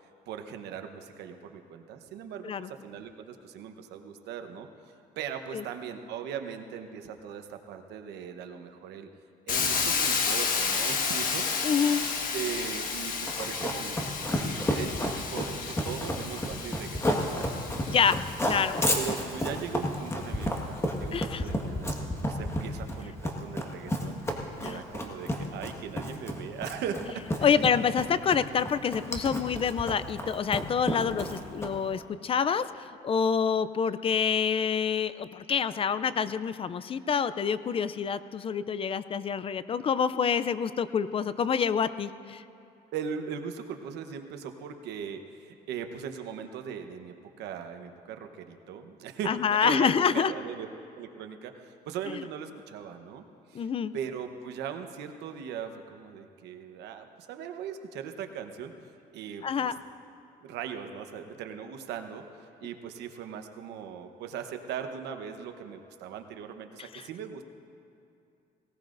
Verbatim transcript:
por generar música yo por mi cuenta. Sin embargo, pues, Claro. al final de cuentas, pues, sí me empezó a gustar, ¿no? Pero, pues, Sí. también, obviamente, empieza toda esta parte de de a lo mejor el el gusto culposo, ¿no? Incluso, Ujú. eh, y y por ejemplo, por ejemplo, esto todos somos fan de reggaetón. Ya, claro. Pero, pues, ya llega un punto de mi vida, digo, donde uno se empieza a conectar con el reggaetón y era como de que: "Ay, que nadie me vea". Oye, pero empezaste a conectar porque se puso muy de moda y to o sea, en todos lados los es lo escuchabas, o porque o por qué, o sea, una canción muy famosita, o te dio curiosidad, tú solito llegaste hacia el reguetón, ¿cómo fue ese gusto culposo? ¿Cómo llegó a ti? El el gusto culposo sí empezó porque, eh, pues, en su momento de de mi época en mi época rockerito, Ajá. en mi época ya de de electrónica, pues, obviamente no lo escuchaba, ¿no? Ujú. Pero, pues, ya un cierto día fue como de que: "Ah, pues, a ver, voy a escuchar esta canción", y, pues, Ajá. rayos, ¿no? O sea, me terminó gustando y, pues, sí, fue más como, pues, aceptar de una vez lo que me gustaba anteriormente, o sea, que sí me gus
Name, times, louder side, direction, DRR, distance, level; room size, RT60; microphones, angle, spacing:
voice 1, 0.3-4.7 5.2-9.1 9.5-11.4 12.3-17.5 17.7-18.0 18.9-21.9 22.2-27.7 42.9-49.3 49.6-50.7 50.9-53.2 53.5-58.7 59.1-59.7 60.4-62.2 62.6-67.4, right 7 dB, 80° right, 6 dB, 1.0 m, -39 dB
Hiss, 9.5-19.4, left 5 dB, 55° left, 1.5 m, -32 dB
voice 2, 11.6-12.0 17.9-18.8 21.1-21.4 24.6-24.8 27.4-42.4 49.3-50.3 53.5-53.9 59.4-59.7 66.8-67.0, left 7 dB, 35° left, 14 dB, 0.4 m, -27 dB
Run, 13.3-31.9, left 1 dB, 15° left, 1.5 m, -31 dB
18.5 x 18.5 x 2.6 m, 2.6 s
cardioid pair, 110°, 17 cm